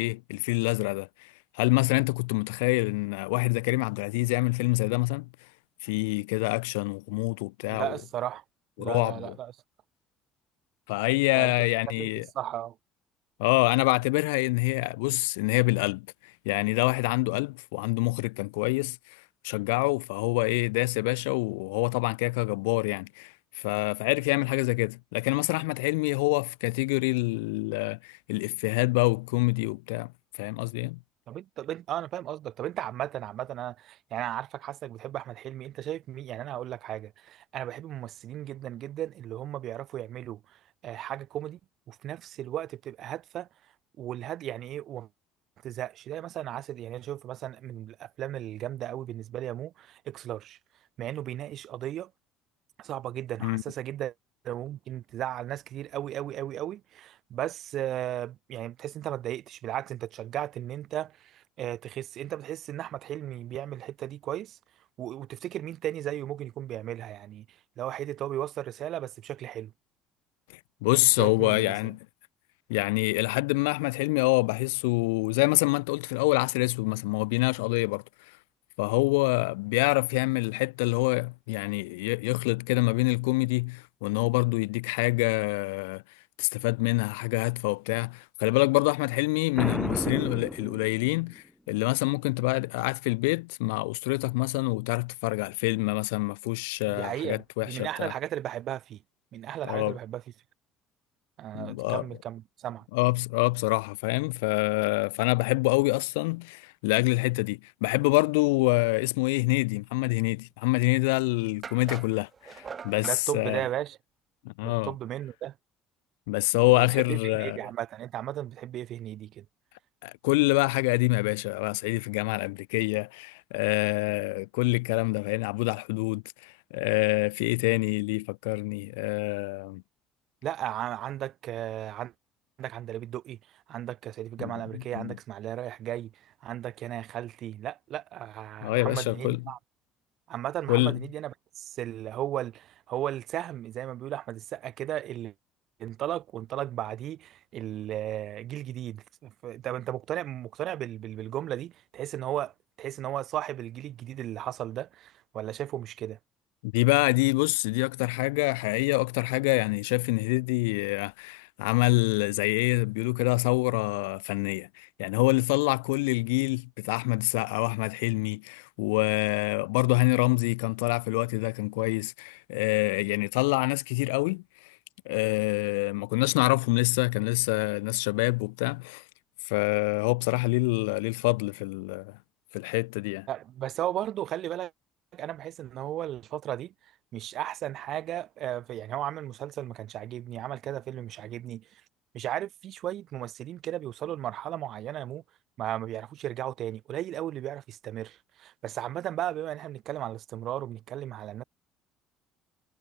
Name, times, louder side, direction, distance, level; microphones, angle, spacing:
voice 1, 0.0-5.3 5.8-7.9 8.8-9.3 10.9-12.3 13.4-16.1 16.5-19.0 19.4-30.1 30.4-31.0 53.4-53.6 70.8-72.0 72.7-78.0 78.8-86.0 86.4-98.1 99.7-100.0 101.5-102.0 102.9-113.6 114.4-114.9 116.3-117.6 120.0-129.8 134.4-135.2 138.6-139.4 140.7-141.0 156.6-174.4 175.1-179.0 179.4-182.2 182.5-183.3, left 25 dB, 90° left, 0.4 m, -26 dB
voice 2, 7.7-8.4 8.8-9.5 11.3-11.5 12.0-12.1 12.3-12.7 31.3-41.6 41.9-43.5 44.0-45.1 45.6-50.6 51.0-52.1 52.8-54.1 54.4-64.6 65.0-69.7 71.2-71.7 96.9-99.0 99.3-100.2 101.4-102.8 113.0-114.0 114.6-115.5 116.8-119.4 130.4-132.1 132.6-139.6 140.3-145.3 145.8-152.5 152.8-156.2 183.3-184.7 185.1-191.8 192.1-195.2 195.6-201.4, right 12 dB, 60° right, 1.4 m, -35 dB
Boom, 89.6-91.4, equal, ahead, 3.4 m, -32 dB
sound 1, 110.8-110.9 111.6-113.2, right 6 dB, 40° right, 2.4 m, -41 dB
supercardioid pair, 80°, 0 cm